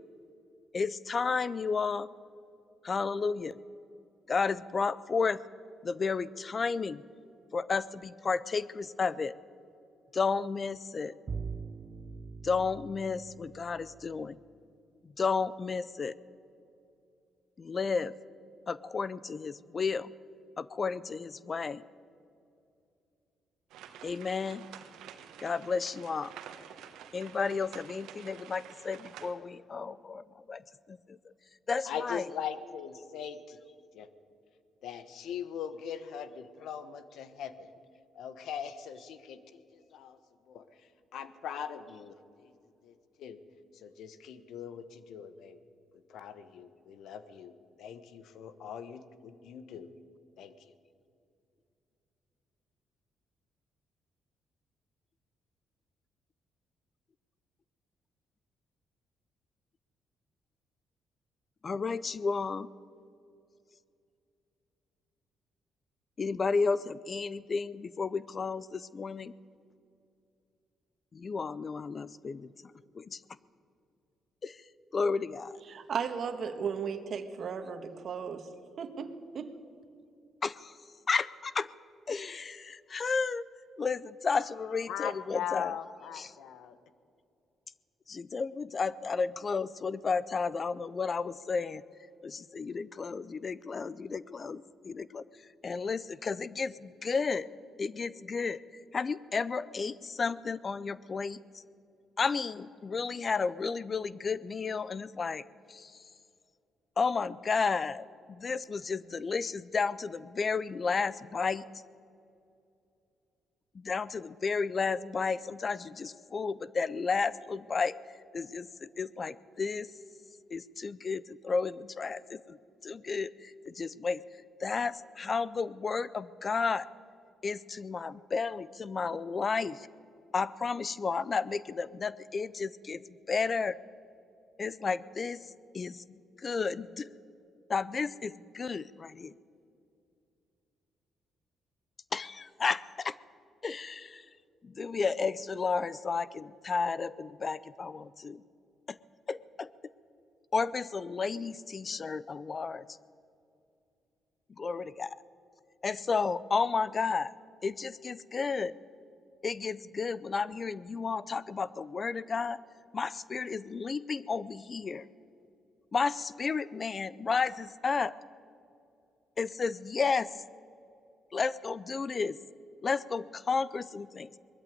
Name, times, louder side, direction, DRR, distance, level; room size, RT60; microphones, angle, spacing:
voice 1, 0.7-2.1 2.8-3.5 4.3-5.4 5.8-7.0 7.5-9.3 10.1-11.1 12.4-14.4 15.2-16.1 17.6-18.1 18.7-20.1 20.6-21.8 24.0-24.6 25.4-26.3 27.1-30.2 30.5-30.6 31.7-32.2 61.6-62.7 66.2-69.3 71.1-72.5 73.0-73.2 74.4-74.5 74.9-75.5 80.4-80.7 81.1-81.7 82.1-83.4 83.8-85.7 86.2-86.3 88.1-91.8 92.2-95.2 95.6-97.5 97.8-98.6 98.9-101.4 102.2-105.4 105.7-105.9 107.0-108.0 108.4-111.6 113.8-117.9 118.3-119.9 120.5-122.6 122.8-123.3 123.7-124.2 124.6-126.9 127.4-129.8 130.3-133.8 134.6-135.4 135.7-136.0 136.4-137.1 137.7-139.3 142.1-143.1 143.6-144.2 144.6-148.4 149.3-149.7 150.5-152.8 154.6-155.2 155.8-157.3 157.6-158.7 159.4-162.6 162.9-165.0 165.9-168.1 169.4-170.3 171.3-172.4 172.8-174.3, left 5 dB, 40° left, 18 dB, 0.5 m, -32 dB
Bowed string instrument, 11.3-14.3, right 5 dB, 40° right, 0.6 m, -42 dB
sound 1, 23.7-29.3, right 9 dB, 85° right, 1.4 m, -49 dB
voice 2, 31.8-33.6 33.9-34.1 34.8-37.7 38.1-40.2 40.5-40.7 41.1-42.5 42.8-43.4 43.7-45.6 46.1-49.9 50.4-50.5 84.7-86.8, left 8 dB, 75° left, 12 dB, 1.2 m, -41 dB
voice 3, 75.6-78.5 78.8-79.6, right 6 dB, 55° right, 7 dB, 1.5 m, -36 dB
21.0 x 14.0 x 9.4 m, 2.5 s
cardioid pair, 90°, 0 cm